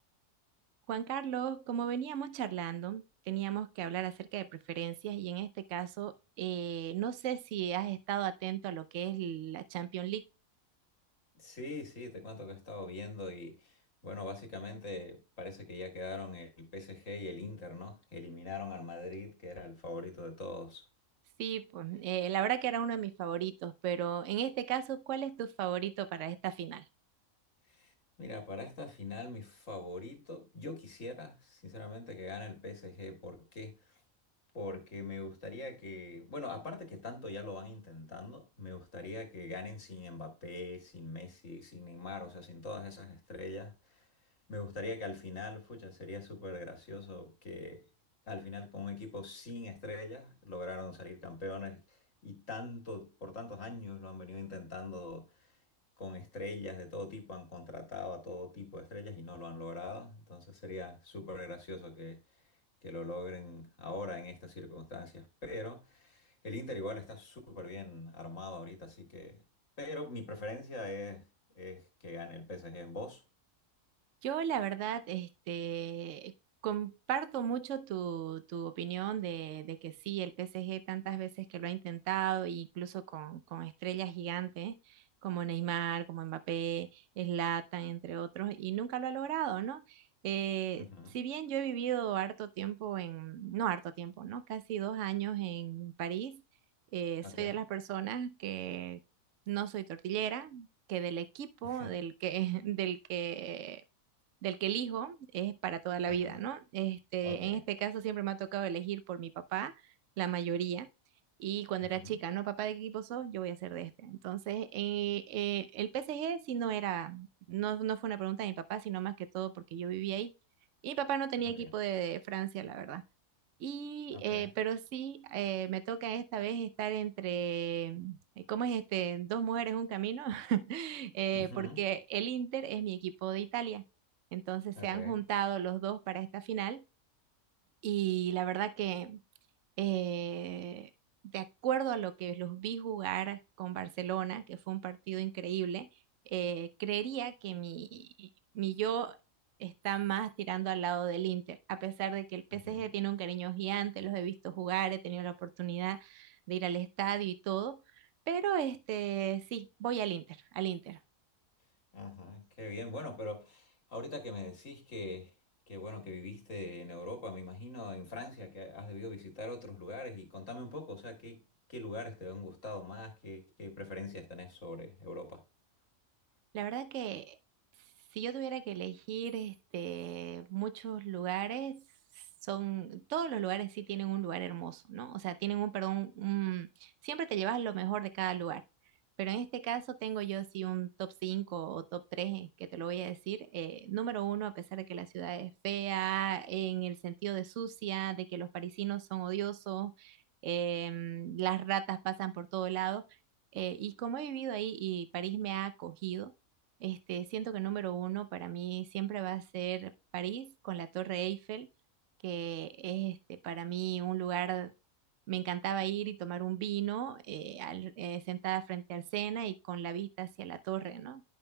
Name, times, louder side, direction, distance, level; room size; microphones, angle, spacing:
voice 1, 0.9-10.2 21.4-26.8 74.2-76.3 76.6-90.9 91.1-96.4 96.9-99.0 99.5-103.8 104.4-109.7 110.2-110.9 111.4-120.3 120.8-123.0 123.6-133.8 134.3-136.8 137.8-139.2 139.8-140.9 141.3-145.9 146.3-148.3 148.5-149.2 149.6-157.8 158.3-160.2 160.5-161.0 176.5-177.4 178.1-181.8 182.2-188.6 189.2-200.2 200.4-203.0 203.5-206.3 206.8-211.7 212.2-214.7 215.3-221.2, right 10 dB, 65° right, 0.9 m, -35 dB
voice 2, 11.4-13.8 14.0-20.8 27.8-33.8 34.5-44.0 44.5-47.9 48.3-55.3 56.0-62.2 62.8-69.4 69.8-71.3 71.6-73.2 90.8-91.1 97.2-97.6 101.6-102.0 106.0-106.4 107.2-107.6 111.8-112.2 121.4-121.7 124.1-124.5 131.3-131.8 134.8-135.2 152.5-152.9 161.9-165.3 165.7-171.4 171.7-175.4, left 2 dB, 65° left, 2.0 m, -43 dB
11.5 x 5.3 x 2.2 m
omnidirectional pair, 1.5 m